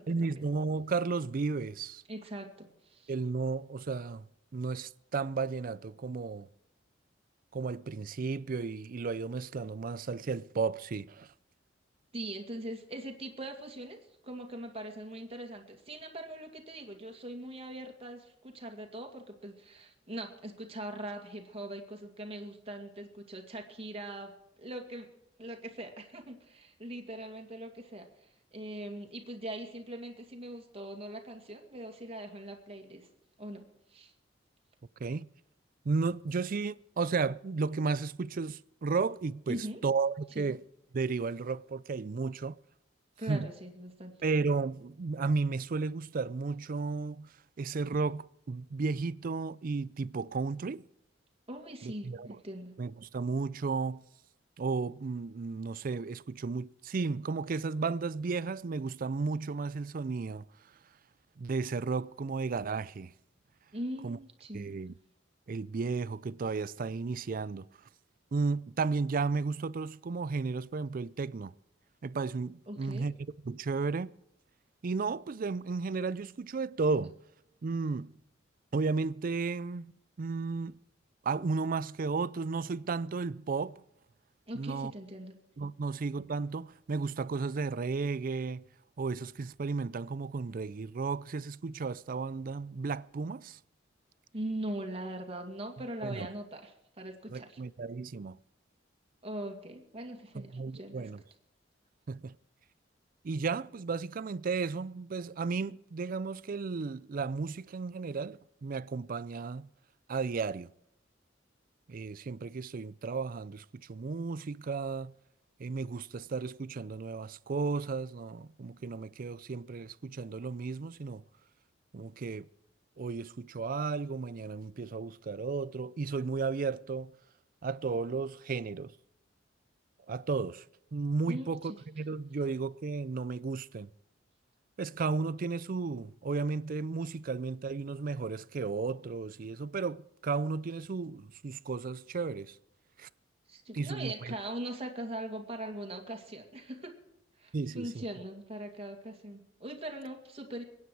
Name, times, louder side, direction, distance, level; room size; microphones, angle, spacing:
voice 1, 0.1-2.0 3.1-4.3 4.5-6.5 7.5-11.3 35.0-35.3 35.8-40.6 40.9-42.6 43.3-43.5 44.2-50.8 51.8-52.4 52.8-54.0 54.6-60.5 61.4-63.1 64.0-64.2 64.5-64.9 65.5-67.7 68.3-71.5 72.0-73.1 73.4-74.1 74.8-77.2 77.6-78.1 78.7-79.9 80.2-80.8 81.2-83.8 84.5-84.9 85.6-88.6 89.0-93.6 96.0-96.3 97.3-98.4 100.4-101.2 102.1-102.4 103.2-109.7 110.1-110.7 111.9-115.1 115.6-121.2 121.9-122.5 123.0-127.1 127.6-128.9 130.1-130.6 130.9-133.9 134.8-142.6 143.0-143.1 143.7-144.4 147.5-148.0, right 4 dB, 50° right, 0.4 m, -34 dB
voice 2, 2.1-3.1 12.1-25.1 25.4-33.1 33.4-34.1 39.5-39.8 40.4-40.6 43.2-44.2 51.5-52.8 63.7-64.7 72.7-73.1 84.5-85.4 94.3-97.6 99.2-101.1 131.3-131.5 143.5-147.0 147.4-150.6, right 1 dB, 35° right, 2.2 m, -41 dB
23.0 x 9.5 x 4.7 m
head